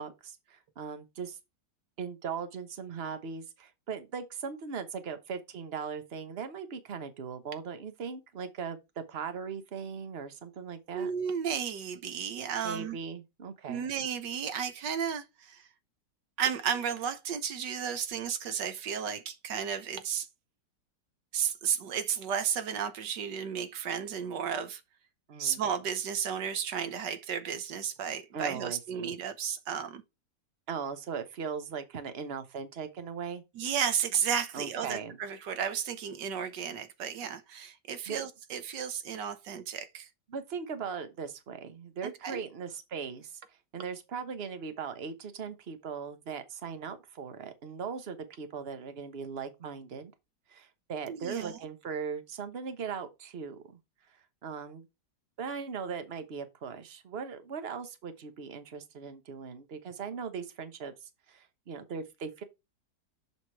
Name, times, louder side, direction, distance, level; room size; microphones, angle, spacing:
voice 1, 0.0-1.4 2.0-11.1 12.6-13.9 25.3-25.6 28.3-29.1 30.7-33.4 34.5-35.2 38.1-38.2 40.3-50.1 50.5-53.8 54.4-54.9 55.4-62.4, right 6 dB, 40° right, 1.2 m, -39 dB
voice 2, 10.9-13.0 13.7-15.7 16.4-20.3 21.3-24.8 25.4-30.0 33.5-40.1 42.0-42.4 51.1-51.6, right 8 dB, 85° right, 1.6 m, -33 dB
7.1 x 5.2 x 4.6 m
omnidirectional pair, 1.8 m